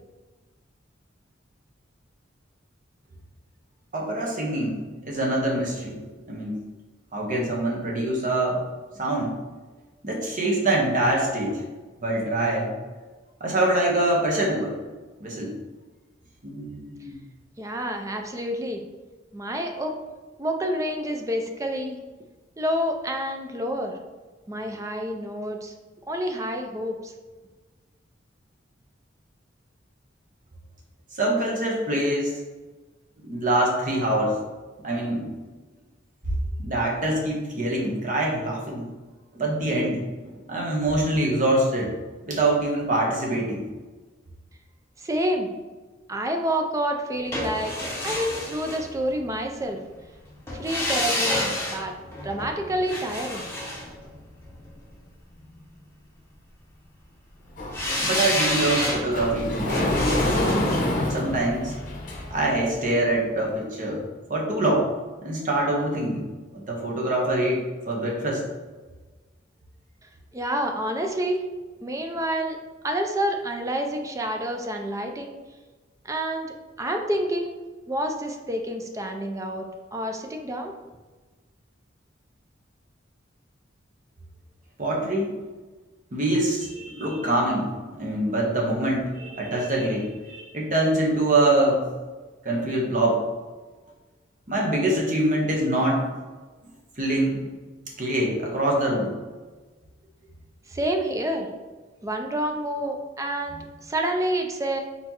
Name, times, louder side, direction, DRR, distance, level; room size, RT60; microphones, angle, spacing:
voice 1, 3.9-4.8 5.1-6.0 6.3-6.6 7.1-8.6 9.0-9.3 10.0-11.5 12.0-12.7 13.4-14.7 15.2-15.5 16.4-17.1 31.1-32.3 33.2-34.3 34.8-35.3 36.6-38.9 39.3-41.9 42.2-43.6 58.0-59.9 60.9-61.7 62.3-64.0 64.3-64.9 65.2-66.2 66.5-68.4 84.8-85.3 86.1-91.8 92.4-93.2 94.5-96.1 97.0-97.4 98.0-99.1, right 1 dB, 40° right, -2 dB, 1.0 m, -24 dB
voice 2, 17.6-18.8 19.3-20.0 20.4-22.0 22.6-24.0 24.5-25.7 26.1-27.1 45.0-45.5 46.1-47.7 48.0-49.8 50.6-51.5 51.7-51.9 52.2-53.5 70.3-71.4 71.8-72.6 72.8-75.4 76.0-77.5 77.9-80.7 100.7-101.5 102.0-104.8, right 1 dB, 15° right, 4 dB, 0.4 m, -28 dB
sound 1, 47.3-49.4 50.5-54.7 57.7-62.7 63.0-63.1, left 1 dB, 15° left, 0.8 m, -29 dB
Sliding door, 57.6-62.5, left 1 dB, 40° left, 0.7 m, -27 dB
4.2 x 4.1 x 2.9 m, 1.3 s
head